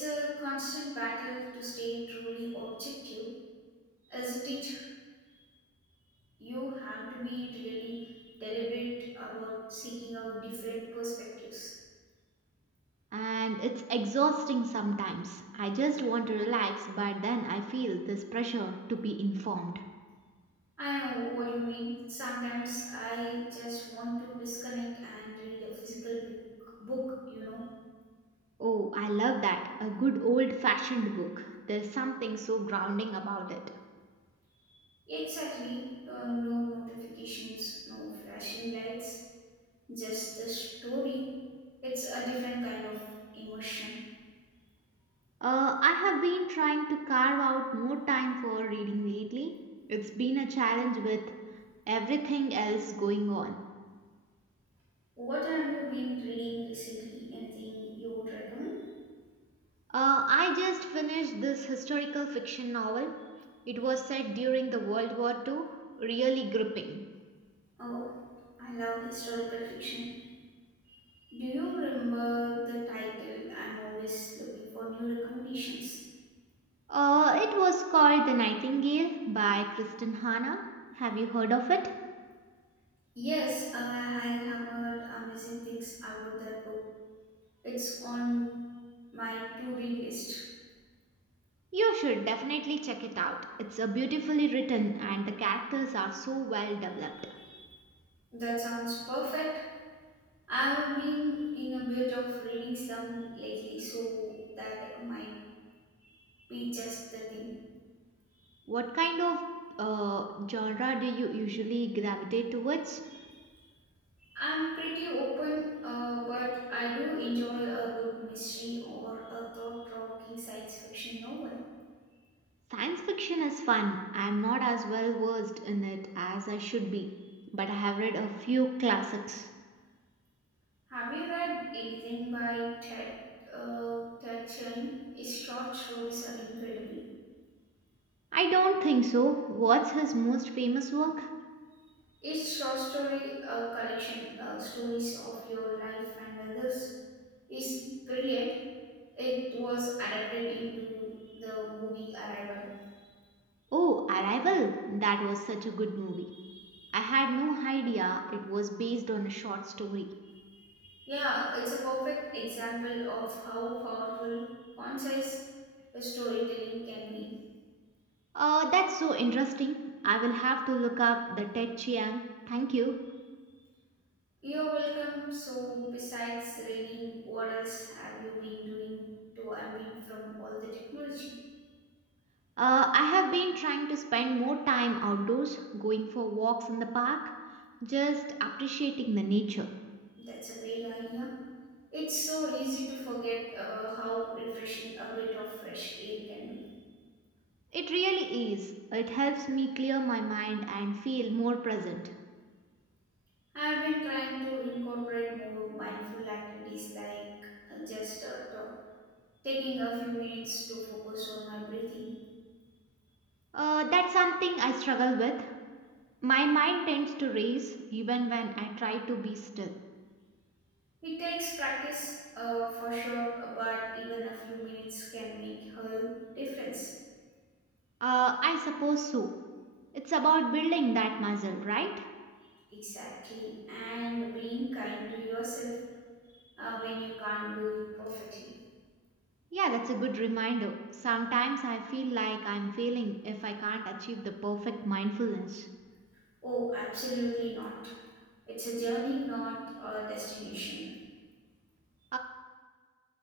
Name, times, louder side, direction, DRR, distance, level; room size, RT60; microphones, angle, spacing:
voice 1, 0.0-3.3 4.1-4.9 6.4-11.7 20.8-26.3 26.8-27.0 27.3-27.6 32.9-33.1 35.1-35.8 36.1-39.2 39.9-41.2 41.8-43.0 43.3-44.0 55.2-58.7 63.8-63.9 67.8-68.1 68.6-70.1 70.9-71.0 71.3-76.0 83.1-86.8 87.6-88.5 89.1-90.4 96.9-97.7 98.3-99.7 100.5-105.3 106.0-107.5 113.1-113.2 114.3-121.5 130.9-133.1 133.4-137.0 142.2-146.9 147.5-148.6 149.2-152.9 156.3-157.0 160.5-164.5 164.8-165.4 165.9-167.3 174.4-179.0 179.3-181.3 190.2-191.3 191.9-196.6 203.5-207.2 207.7-208.7 209.4-212.1 221.0-226.1 226.3-226.9 232.8-235.8 236.6-238.5 246.4-248.0 248.5-250.9, right 1 dB, 10° right, -9 dB, 1.5 m, -36 dB
voice 2, 13.1-19.7 28.6-33.6 45.4-49.5 49.9-51.2 51.9-53.6 59.9-63.1 63.7-67.0 76.9-80.6 80.9-81.9 91.7-93.4 93.7-97.1 108.7-109.4 109.8-113.0 122.7-127.1 127.5-129.5 138.3-141.3 153.7-156.2 156.9-160.1 168.3-169.8 170.0-172.2 172.5-172.9 182.6-187.2 187.8-189.7 197.7-202.1 213.5-215.5 216.2-219.7 228.0-229.3 229.9-232.1 239.5-240.8 241.0-245.7 252.1-252.2, right 4 dB, 30° right, 7 dB, 0.3 m, -30 dB
8.2 x 3.2 x 4.4 m, 1.5 s
head